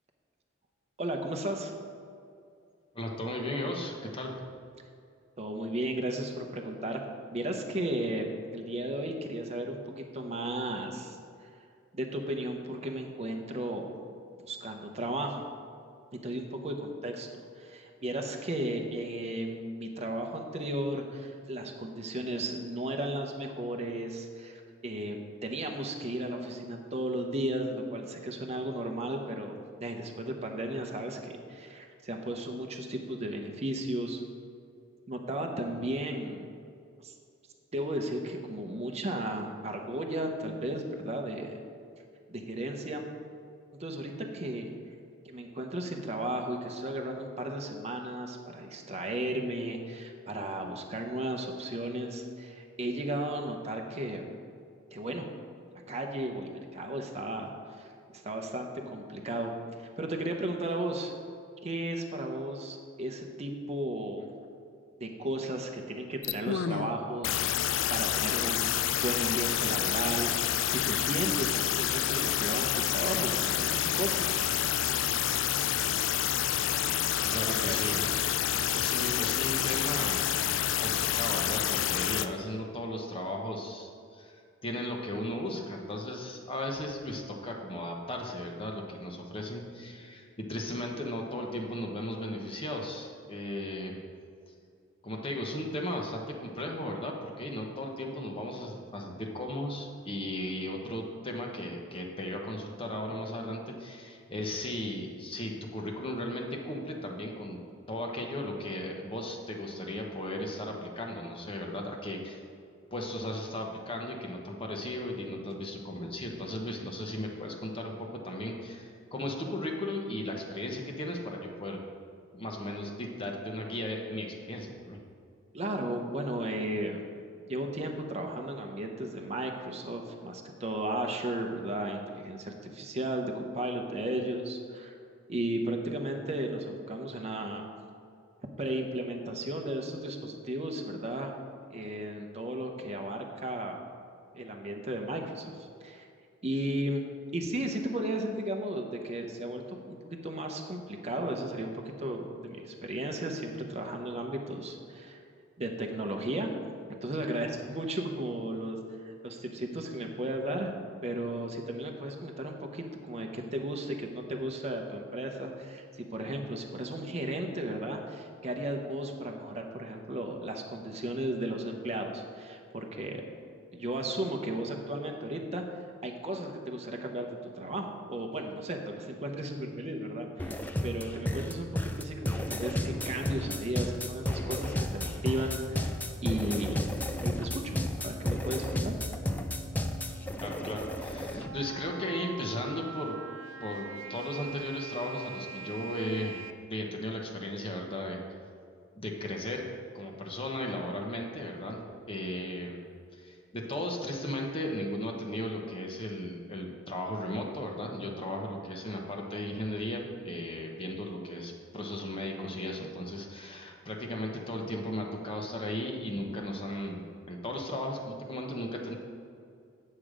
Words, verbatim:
Hola, ¿cómo estás? Hola, todo muy bien, ¿y vos? ¿Qué tal? Todo muy bien, gracias por preguntar. Vieras que el día de hoy quería saber un poquito más de tu opinión porque me encuentro buscando trabajo y te doy un poco de contexto. Vieras que en mi trabajo anterior las condiciones no eran las mejores, eh, teníamos que ir a la oficina todos los días, lo cual sé que suena algo normal, pero de ahí, después de pandemia sabes que se han puesto muchos tipos de beneficios. Notaba también, s- debo decir que como mucha argolla, tal vez, ¿verdad? De, de gerencia. Entonces, ahorita que, que me encuentro sin trabajo y que estoy agarrando un par de semanas para distraerme, para buscar nuevas opciones, he llegado a notar que, que bueno, la calle o el mercado está, está bastante complicado. Pero te quería preguntar a vos, ¿qué es para vos ese tipo de cosas que tienen que tener los One. trabajos para tener un buen ambiente laboral? Si te sientes que tú siempre motivado en tu trabajo, contame un poco. Claro que sí. Es un, es un tema complicado, ¿verdad? Porque a veces no todos los trabajos tienen lo que uno busca, entonces a veces pues toca como adaptarse, ¿verdad? A lo que nos ofrecen y tristemente no todo el tiempo nos vemos beneficiados. Eh, como te digo, es un tema bastante complejo, ¿verdad? Porque no todo el tiempo nos vamos a, sen- a sentir cómodos y otro tema que, que te iba a consultar ahora más adelante es si, si tu currículum realmente cumple también con todo aquello a lo que vos te gustaría poder estar aplicando. No sé, ¿verdad? A qué puestos has estado aplicando y que no te han parecido y no te has visto convencido. Entonces, Luis, no sé si me puedes contar un poco también cómo es tu currículum y la experiencia que tienes para yo poder más o menos di- darte una guía de mi experiencia también. Claro, bueno, eh, llevo tiempo trabajando en ambientes de Microsoft, más que todo Azure, ¿verdad? Inteligencia artificial, de Copilot de ellos. Y prácticamente nos enfocamos en la preimplementación de estos dispositivos, ¿verdad? En todo lo que abarca el ambiente de Microsoft. Y, y sí, sí te podría decir, digamos, de que se ha vuelto un poquito más complicado. Esa sería un poquito de mi experiencia, siempre trabajando en ámbitos de tecnología. Entonces agradezco mucho como los, los tipsitos que me puedas dar, pero si también me puedes comentar un poquito como de qué te gusta y qué no te gusta de tu empresa. Si, por ejemplo, si fueras un gerente, ¿verdad? ¿Qué harías vos para mejorar, por ejemplo, las condiciones de los empleados? Porque yo asumo que vos actualmente ahorita hay cosas que te gustaría cambiar de tu trabajo, o bueno, no sé, tal vez te encuentres súper feliz, ¿verdad? Pero que me cuentes un poquito así como tal vez qué cambios harías, qué son esas cosas que te motivan y ahí te escucho, a ver qué me puedes contar. Claro, claro. Entonces creo que ahí empezando por, por todos los anteriores trabajos a los que yo he, he tenido la experiencia, ¿verdad? De, de crecer como persona y laboralmente, ¿verdad? Eh, de todos, tristemente, ninguno ha tenido lo que es el, el trabajo remoto, ¿verdad? Yo trabajo lo que es en la parte de ingeniería, eh, viendo lo que es procesos médicos y eso, entonces prácticamente todo el tiempo me ha tocado estar ahí y nunca nos han, en todos los trabajos, como te comento, nunca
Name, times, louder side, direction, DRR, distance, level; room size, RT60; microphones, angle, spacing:
voice 1, 1.0-1.7 5.4-7.0 7.3-11.5 11.9-13.9 14.4-15.4 16.1-17.3 17.5-25.2 25.4-29.5 29.8-34.2 35.1-36.4 37.0-37.1 37.7-41.6 42.3-43.0 43.8-44.7 45.2-54.3 54.9-55.3 55.7-59.5 60.0-61.1 61.6-64.3 65.0-74.3 77.2-77.4 77.6-78.2 125.5-127.1 127.5-134.9 135.3-137.6 138.6-141.3 141.7-143.8 144.3-146.1 146.4-147.0 147.3-155.2 155.6-156.5 156.9-158.8 159.0-160.8 161.0-173.2 173.7-175.6 176.0-185.9 186.2-186.9 187.2-187.8 188.0-189.0, right 1 dB, 35° right, 2 dB, 0.8 m, -35 dB
voice 2, 2.9-4.4 77.3-78.2 78.7-80.3 80.8-94.0 95.0-107.6 107.9-112.4 112.9-121.8 122.3-125.0 190.4-193.2 193.6-198.2 199.0-199.7 199.9-202.8 203.1-219.0, left 1 dB, 30° left, 1 dB, 1.0 m, -36 dB
sound 1, 66.2-66.9 67.2-82.3, left 11 dB, 80° left, 0.4 m, -28 dB
sound 2, 180.4-191.5, left 1 dB, 10° left, 0.5 m, -33 dB
sound 3, 186.9-196.5, right 5 dB, 80° right, 0.6 m, -45 dB
9.2 x 6.5 x 5.0 m, 2.4 s
head